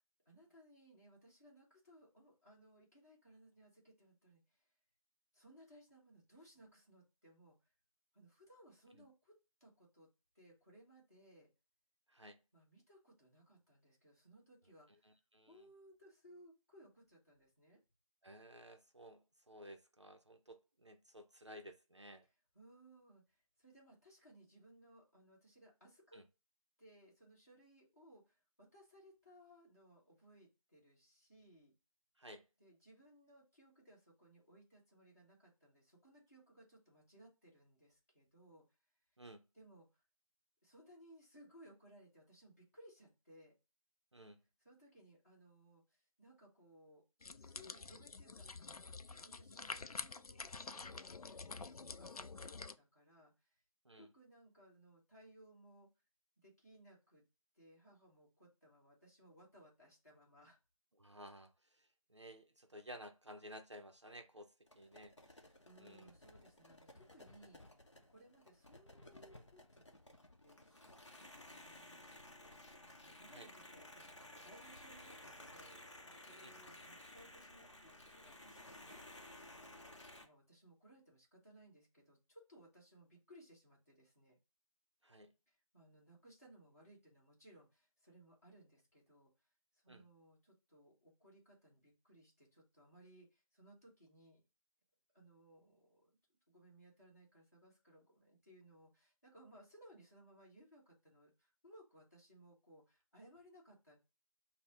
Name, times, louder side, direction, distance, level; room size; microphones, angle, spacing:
voice 1, 0.2-4.7 5.3-7.6 8.1-10.1 10.3-11.5 12.5-15.1 15.4-17.8 22.5-26.2 26.8-31.7 32.6-38.6 39.5-39.9 40.6-43.5 44.6-47.0 47.3-48.6 49.0-53.6 53.9-55.9 56.4-57.2 57.5-60.6 65.4-67.8 68.1-72.7 73.0-76.0 76.3-84.4 85.5-89.3 89.7-94.4 95.1-96.1 96.5-104.0, right 1 dB, 25° left, 1.3 m, -64 dB
voice 2, 15.1-15.6 18.2-22.3 26.1-26.2 32.2-32.4 39.2-39.4 44.1-44.4 53.8-54.1 61.0-64.5 64.8-65.5 65.8-66.1 73.3-73.5 76.4-76.5 85.0-85.3 89.9-90.0, equal, 50° right, 0.5 m, -55 dB
sound 1, 47.2-52.7, left 4 dB, 85° left, 0.4 m, -48 dB
sound 2, 64.7-80.3, left 1 dB, 55° left, 0.7 m, -57 dB
5.4 x 2.0 x 2.9 m
figure-of-eight pair, 170°, 19 cm